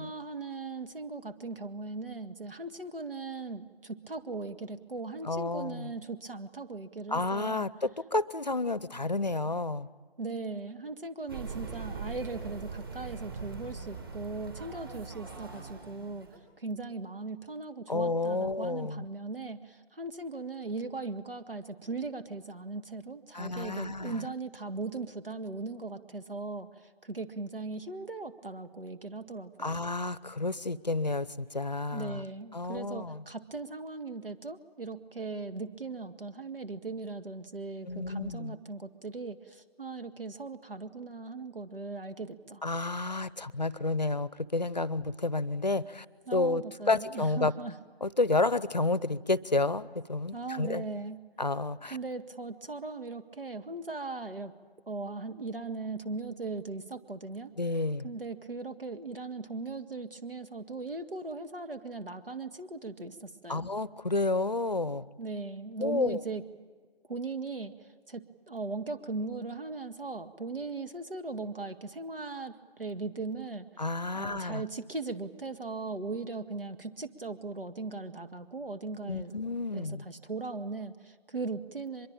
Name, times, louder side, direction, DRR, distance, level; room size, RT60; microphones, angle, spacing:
voice 1, 0.0-7.7 10.2-29.8 31.9-42.6 46.3-47.7 50.3-51.2 51.9-54.5 54.9-57.5 58.0-63.7 65.2-66.4 67.1-73.7 74.1-79.3 79.7-82.1, right 3 dB, 65° right, 8 dB, 2.0 m, -39 dB
voice 2, 5.2-5.9 7.1-9.9 17.9-19.1 23.3-24.3 29.6-32.3 32.5-33.2 37.9-38.5 42.6-46.1 46.3-47.5 48.0-50.9 51.4-52.0 57.6-58.1 63.5-65.1 65.8-66.2 73.8-74.6 79.1-80.0, left 2 dB, 45° left, 19 dB, 0.8 m, -30 dB
sound 1, 11.3-16.4, right 5 dB, 25° right, 3.7 m, -41 dB
24.0 x 22.5 x 8.9 m, 1.5 s
figure-of-eight pair, 165°, 31 cm